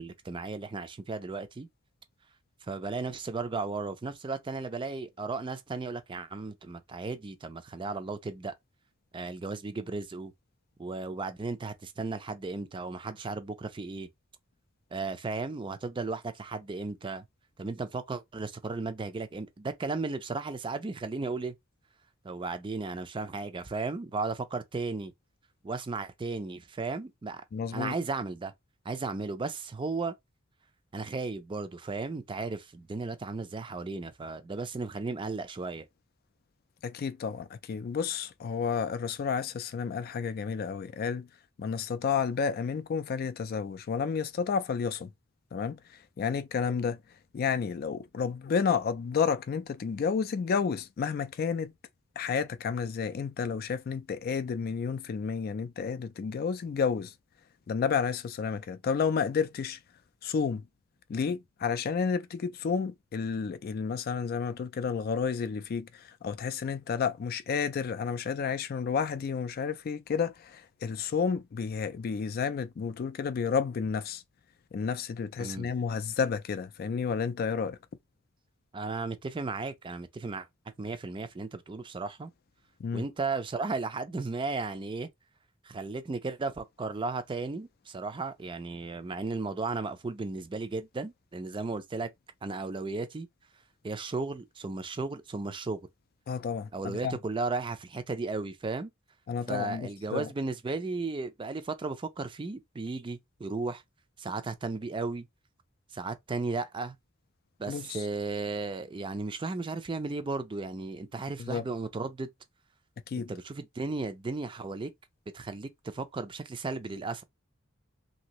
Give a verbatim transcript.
الاجتماعيه اللي احنا عايشين فيها دلوقتي. فبلاقي نفسي برجع ورا، وفي نفس الوقت انا اللي بلاقي اراء ناس تانية يقول لك يا عم طب ما عادي، طب ما تخليها على الله وتبدا. آه، الجواز بيجي برزقه، و- وبعدين انت هتستنى لحد امتى ومحدش عارف بكره في ايه؟ آه، فاهم؟ وهتفضل لوحدك لحد امتى؟ طب انت مفكر الاستقرار المادي هيجيلك امتى؟ ده الكلام اللي بصراحه اللي ساعات بيخليني اقول ايه، طب وبعدين انا مش فاهم حاجه، فاهم؟ بقعد افكر تاني واسمع تاني، فاهم بقى؟ انا مظبوط. عايز اعمل ده، عايز اعمله، بس هو انا خايف برضو، فاهم؟ انت عارف الدنيا دلوقتي عامله ازاي حوالينا، فده بس اللي مخليني مقلق شويه. أكيد طبعا أكيد. بص، هو الرسول عليه الصلاة والسلام قال حاجة جميلة أوي، قال: من استطاع الباء منكم فليتزوج ولم يستطع فليصم. تمام؟ يعني إيه الكلام ده؟ يعني لو ربنا قدرك إن أنت تتجوز، اتجوز مهما كانت حياتك عاملة ازاي. انت لو شايف ان انت قادر مليون في المية ان انت قادر تتجوز، اتجوز. ده النبي عليه الصلاة والسلام كده. طب لو ما قدرتش، صوم. ليه؟ علشان اللي بتيجي تصوم ال- ال- مثلا زي ما تقول كده الغرايز اللي فيك، او تحس ان انت لا مش قادر، انا مش قادر اعيش لوحدي ومش عارف ايه كده. الصوم بي بي زي ما بتقول كده بيربي النفس. النفس اللي بتحس ان امم هي مهذبة كده. فاهمني ولا انت ايه رأيك؟ انا متفق معاك، انا متفق معاك مية في المية في اللي انت بتقوله بصراحه. مم. وانت بصراحه الى حد ما يعني ايه، خلتني كده افكر لها تاني بصراحه، يعني مع ان الموضوع انا مقفول بالنسبه لي جدا، لان زي ما قلت لك انا اولوياتي هي الشغل ثم الشغل ثم الشغل. اه طبعا انا اولوياتي فاهم. كلها رايحه في الحته دي قوي، فاهم؟ انا طبعا بس. فالجواز بالنسبه لي بقالي فتره بفكر فيه، بيجي يروح، ساعات اهتم بيه قوي، ساعات تاني لا. بس بص. آه، يعني مش واحد مش عارف يعمل ايه برضو، يعني انت عارف الواحد بالظبط. بيبقى متردد. انت اكيد. بتشوف الدنيا الدنيا حواليك بتخليك تفكر بشكل سلبي للاسف.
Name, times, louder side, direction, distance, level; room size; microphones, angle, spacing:
voice 1, 0.0-1.7 2.7-8.5 9.1-10.3 10.8-14.1 14.9-17.2 17.6-21.5 22.2-25.1 25.6-27.4 27.7-28.5 28.8-30.1 30.9-35.9 75.4-75.7 78.7-80.5 80.8-82.3 82.9-85.1 85.6-92.1 92.4-93.3 93.8-95.8 96.7-98.9 99.5-103.8 104.2-105.3 105.9-107.0 107.6-112.3 113.1-114.9 115.3-117.2, right 3 dB, 25° right, 0.4 m, -35 dB
voice 2, 27.5-27.9 36.8-41.3 41.6-45.1 45.5-45.8 46.2-47.0 47.3-51.7 52.2-57.1 57.7-59.8 60.2-60.6 61.1-74.2 74.7-77.8 82.8-83.0 96.3-97.2 99.3-100.3 107.7-108.0 111.4-111.6 113.1-113.3, left 6 dB, 50° left, 0.3 m, -31 dB
2.9 x 2.7 x 2.9 m
head